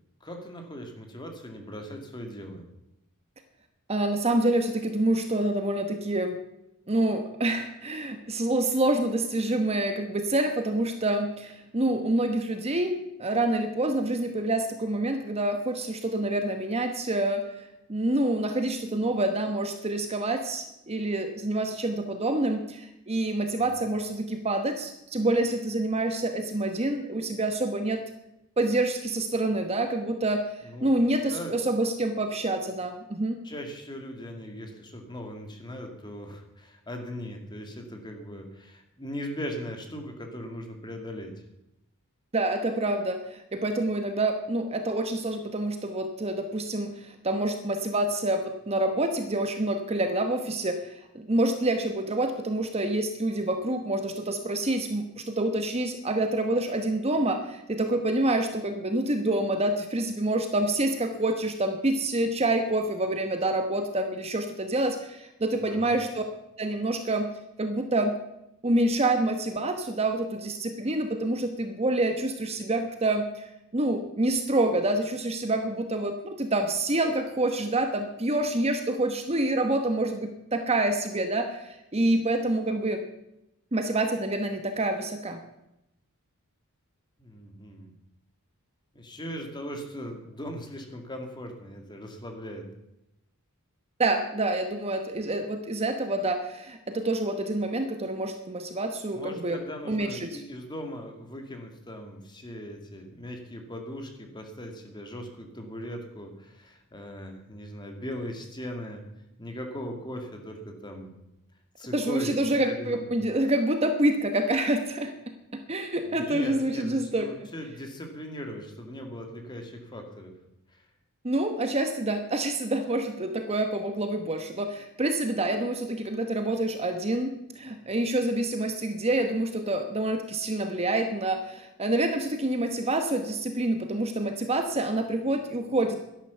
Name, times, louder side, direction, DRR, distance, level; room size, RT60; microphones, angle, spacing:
voice 1, 0.2-2.7 23.6-23.8 30.6-30.9 31.3-31.5 33.4-41.3 65.6-66.0 87.2-87.9 88.9-92.6 99.1-109.0 109.4-111.2 111.8-112.3 112.6-113.1 116.1-120.3 120.7-120.9, equal, 20° left, 4 dB, 2.2 m, -39 dB
voice 2, 3.9-6.4 6.9-12.9 13.2-17.6 17.9-28.0 28.6-30.4 30.8-33.4 42.3-66.2 66.6-67.3 67.6-68.1 68.6-73.5 73.7-83.0 83.7-85.4 94.0-99.6 99.9-100.4 111.9-115.1 115.7-117.3 121.2-127.3 127.6-136.0, right 1 dB, 30° right, 7 dB, 1.1 m, -27 dB
12.5 x 11.0 x 6.9 m, 0.88 s
head